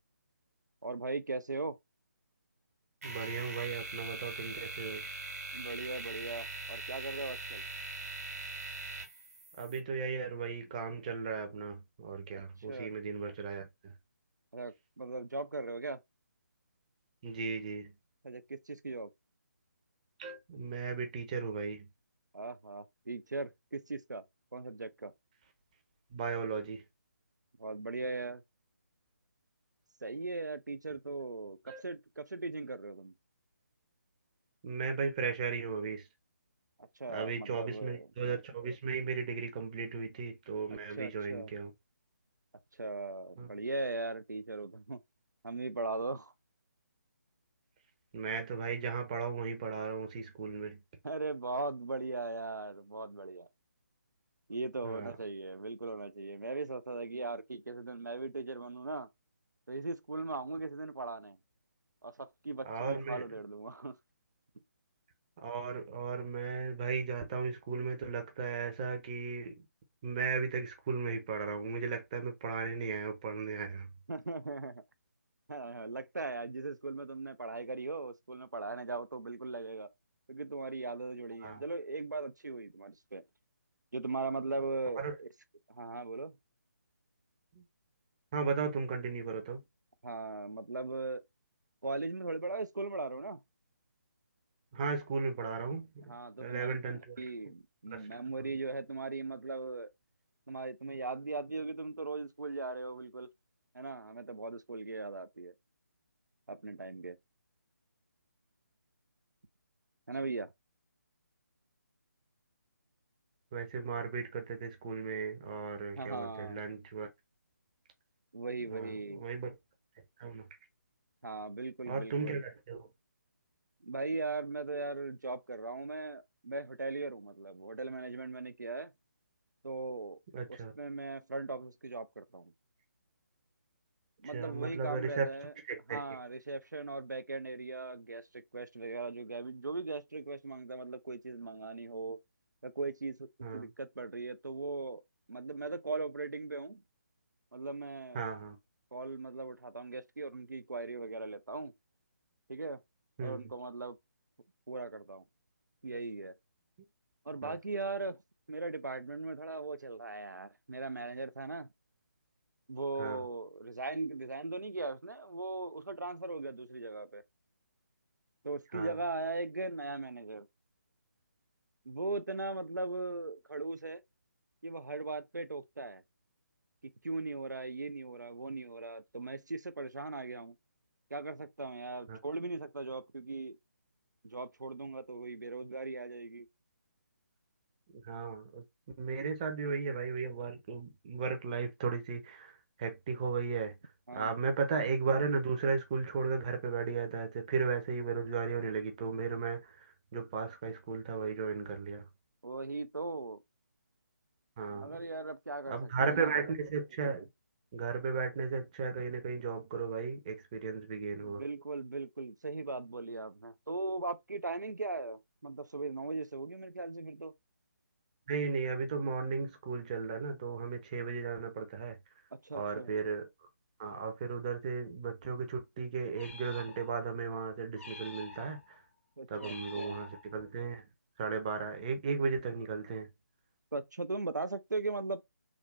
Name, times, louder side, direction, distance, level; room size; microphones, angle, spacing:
voice 1, 0.8-1.8 5.5-7.6 12.3-12.9 14.5-16.0 18.2-19.1 22.3-24.3 24.5-25.1 27.6-28.4 30.0-33.1 36.8-38.1 41.0-41.5 42.8-45.0 45.4-46.3 51.0-53.5 54.5-59.1 59.7-61.4 62.0-64.0 74.1-74.8 75.5-79.9 80.3-83.2 83.9-85.3 85.7-86.4 90.0-91.2 91.8-93.4 96.1-96.8 97.2-99.9 100.5-103.3 103.7-105.5 106.5-107.2 110.1-110.5 116.0-116.6 118.3-119.2 121.2-122.4 123.8-128.9 129.6-130.2 130.5-132.5 134.2-135.5 135.9-142.2 142.6-143.3 143.5-145.0 145.3-146.8 147.5-148.2 148.9-151.7 152.5-152.8 153.2-154.0 154.7-155.2 155.8-156.3 157.3-158.2 158.5-161.7 162.7-167.2 168.4-170.5 171.9-174.0 174.6-176.0 176.8-180.6 181.1-183.6 184.2-186.5 194.1-194.4 202.4-203.4 204.7-206.4 211.2-217.3 222.4-222.9 229.2-230.0 233.7-235.2, right 3 dB, 80° right, 0.5 m, -39 dB
voice 2, 3.0-5.1 9.6-13.9 17.2-17.9 20.2-21.9 26.1-26.8 31.7-31.8 34.6-36.1 37.1-41.7 43.4-43.5 48.1-50.8 54.8-55.1 62.6-63.2 65.4-69.6 70.0-73.9 81.4-81.6 85.0-85.2 87.6-87.7 88.3-89.6 94.7-96.1 96.4-97.2 97.9-98.2 113.5-117.1 118.7-119.5 120.2-120.5 121.9-122.9 130.3-130.7 134.2-135.3 135.7-136.0 143.4-143.7 148.1-148.6 153.2-153.4 157.4-157.5 163.0-163.2 168.7-169.0 182.1-182.2 187.9-188.6 189.0-193.8 194.1-199.9 200.1-202.1 204.6-205.0 205.7-207.3 207.7-211.4 218.3-222.0 222.5-223.3 223.8-228.8 229.3-230.9 231.2-233.1, right 5 dB, 25° right, 0.7 m, -35 dB
sound 1, 3.0-9.8, right 2 dB, 60° right, 1.4 m, -42 dB
sound 2, 226.1-227.2 227.8-228.8 229.4-230.6, left 3 dB, 45° left, 0.9 m, -48 dB
3.8 x 2.2 x 3.2 m
figure-of-eight pair, 150°, 10 cm